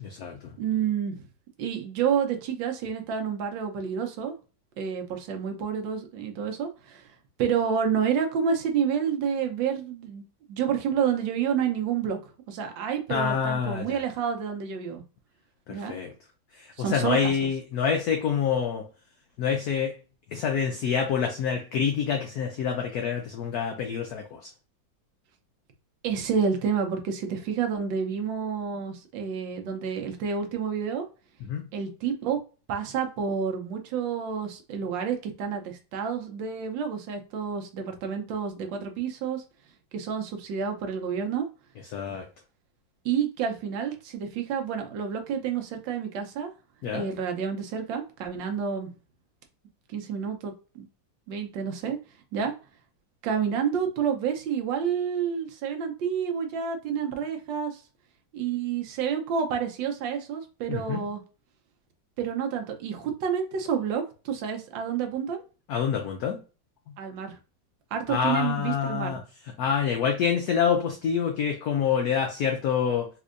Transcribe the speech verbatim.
Exacto. Mm, y yo de chica, si bien estaba en un barrio peligroso, eh, por ser muy pobre y todo, y todo eso, pero no era como ese nivel de ver... Yo, por ejemplo, donde yo vivo no hay ningún blog. O sea, hay, pero están como Ah, muy ya. alejados de donde yo vivo. ¿Ya? Perfecto. O Son sea, no solo hay, casas. no hay ese como, no hay ese, esa densidad poblacional crítica que se necesita para que realmente se ponga peligrosa la cosa. Ese es el tema, porque si te fijas donde vimos, eh, donde este último video, Ujú. el tipo pasa por muchos lugares que están atestados de blog, o sea, estos departamentos de cuatro pisos que son subsidiados por el gobierno Exacto. y que al final, si te fijas, bueno, los blogs que tengo cerca de mi casa, eh, ¿Ya? relativamente cerca, caminando quince minutos, veinte no sé, ¿ya? Caminando tú los ves y igual se ven antiguos ya, tienen rejas y se ven como parecidos a esos, Ujú. pero, pero no tanto. Y justamente esos blogs, ¿tú sabes a dónde apuntan? ¿A dónde apunta? Al mar. Hartos tienen vista al mar. Ah, ah, ya, igual tiene ese lado positivo que es como le da cierto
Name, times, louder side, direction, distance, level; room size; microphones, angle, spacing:
voice 1, 0.0-0.4 13.1-14.0 15.7-16.1 16.8-18.9 19.4-19.9 20.3-24.4 31.5-31.7 41.9-42.3 46.8-47.0 60.7-61.0 65.7-66.4 68.1-69.2 69.6-73.1, left 7 dB, 70° left, 0.9 m, -26 dB
voice 2, 0.6-1.3 1.6-4.4 4.8-7.1 7.4-10.2 10.5-12.2 12.5-15.0 15.7-16.0 16.8-17.5 26.0-31.0 31.7-32.4 32.7-39.4 39.9-41.5 43.0-46.5 46.9-48.9 49.9-50.9 51.3-52.0 52.3-52.5 53.2-57.8 58.3-61.2 62.2-65.4 67.0-67.4 67.9-69.2, right 7 dB, 75° right, 1.4 m, -29 dB
4.3 x 2.7 x 2.5 m
omnidirectional pair, 2.1 m